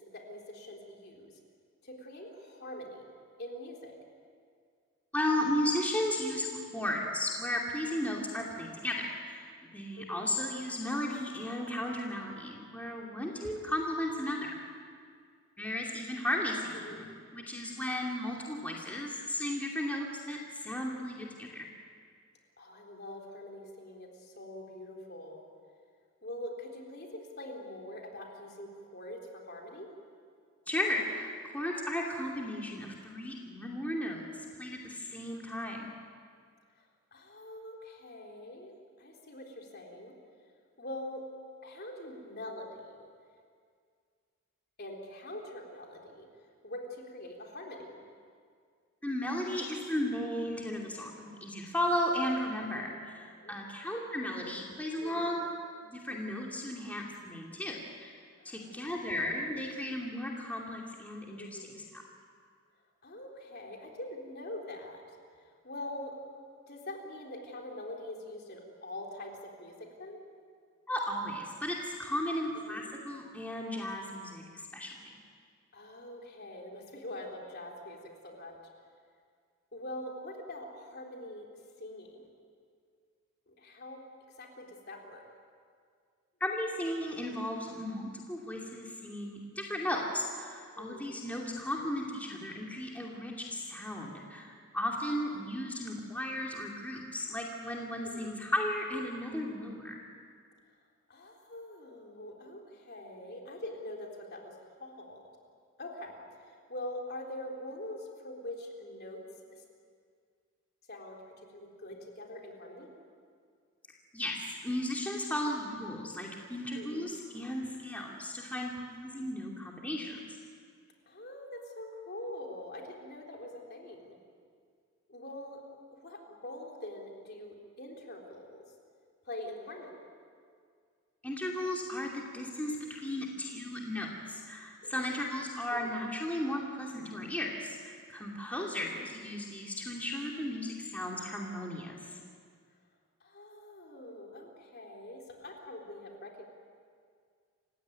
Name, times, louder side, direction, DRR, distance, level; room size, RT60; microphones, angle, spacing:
voice 1, 0.0-1.4 1.8-3.9 10.0-10.3 16.7-17.0 22.6-25.4 26.2-29.9 36.8-36.9 37.1-40.1 40.8-41.2 41.6-43.1 44.8-46.3 46.6-48.0 52.7-53.5 55.0-55.3 58.4-59.1 61.4-61.7 63.0-65.0 65.3-66.2 66.7-70.2 72.7-72.8 75.7-78.6 79.7-82.3 83.5-84.0 84.4-85.2 90.8-91.1 98.1-98.3 101.1-105.3 105.8-109.2 109.5-109.6 110.9-112.9 116.7-117.1 121.1-124.2 125.1-125.6 125.9-128.6 129.3-129.9 134.8-135.0 135.7-136.0 143.2-146.4, left 1 dB, 50° left, 0 dB, 3.8 m, -44 dB
voice 2, 5.1-14.5 15.6-17.1 17.3-21.7 30.7-34.2 34.6-35.9 49.0-55.5 55.8-58.1 58.4-62.0 70.9-74.9 86.4-100.0 114.1-120.2 131.2-142.0, left 1 dB, 5° left, -2 dB, 2.6 m, -35 dB
28.5 x 16.5 x 9.4 m, 2.1 s
head